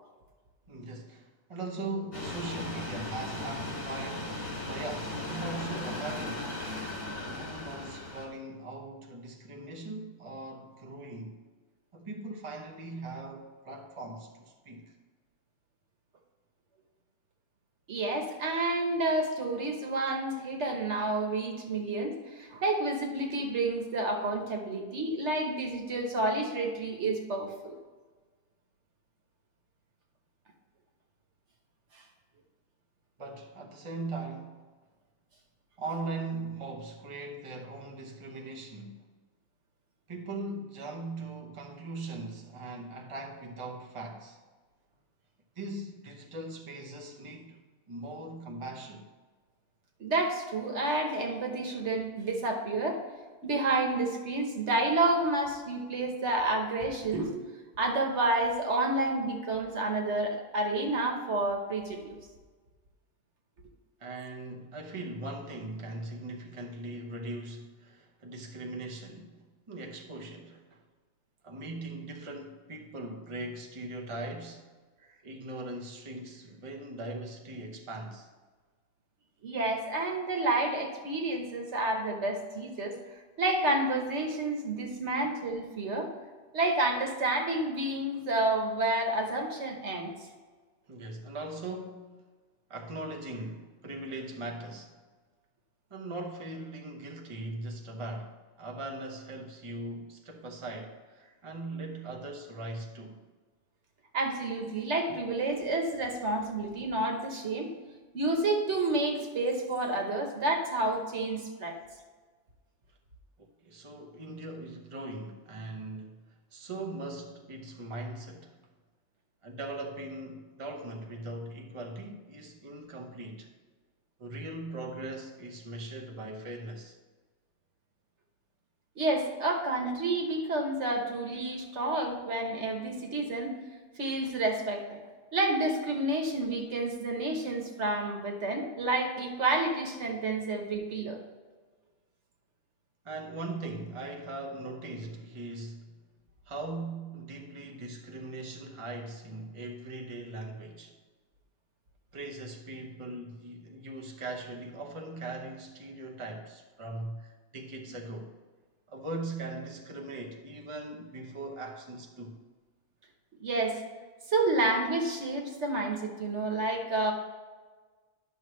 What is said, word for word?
Mm, yes, and also social media has amplified bias and also awareness. When one's calling out discrimination are growing, uh, people finally have platforms to speak. Yes, and uh, stories once hidden now reach millions. Like visibility brings the accountability, like digital solidarity is powerful. But at the same time, online mobs create their own discrimination. People jump to conclusions and attack without facts. These digital spaces need more compassion. That's true, and empathy shouldn't disappear behind the screens. Dialogue must replace the aggressions, otherwise, online becomes another arena for prejudice. And I feel one thing can significantly reduce discrimination: exposure. Uh, meeting different people breaks stereotypes, ignorance shrinks when diversity expands. Yes, and the lived experiences are the best teachers, like conversations dismantle fear, like understanding beings uh, where assumption ends. Yes, and also acknowledging privilege matters. And not feeling guilty, just aware. Awareness helps you step aside and let others rise too. Absolutely, like privilege is responsibility, not the shame. Use it to make space for others. That's how change spreads. Okay, so India is growing, and so must its mindset. A developing development without equality is incomplete. Real progress is measured by fairness. Yes, a country becomes uh, truly strong when every citizen feels respected. Like discrimination weakens the nations from within, like equality strengthens every pillar. And one thing I have noticed is how deeply discrimination hides in everyday language. Phrases people y- use casually often carry stereotypes from decades ago. Uh, Words can discriminate even before actions do. Yes, so language shapes the mindset, you know, like uh,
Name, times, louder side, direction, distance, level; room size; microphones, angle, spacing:
voice 1, 0.7-6.5 7.1-11.4 11.9-14.9 33.2-34.6 35.8-39.1 40.1-44.4 45.6-47.6 47.9-49.1 64.0-69.4 69.7-70.8 71.4-74.6 75.0-78.3 85.2-85.3 90.9-92.1 92.7-94.9 95.9-103.2 113.4-116.2 116.5-118.6 119.4-123.5 124.2-127.0 143.0-145.9 146.5-150.9 152.1-158.3 158.9-162.4, right 2 dB, 30° right, 0.9 m, -40 dB
sound 1, 2.1-8.3, left 1 dB, 55° left, 2.7 m, -37 dB
voice 2, 17.9-27.7 31.9-32.0 50.0-53.0 53.4-57.4 57.8-62.2 79.4-83.0 83.4-86.1 86.5-90.1 104.1-107.7 108.1-111.8 129.0-133.6 134.0-135.0 135.3-141.2 163.4-163.8 164.3-167.1, right 2 dB, 85° right, 1.5 m, -30 dB
11.0 x 6.2 x 3.2 m
omnidirectional pair, 1.2 m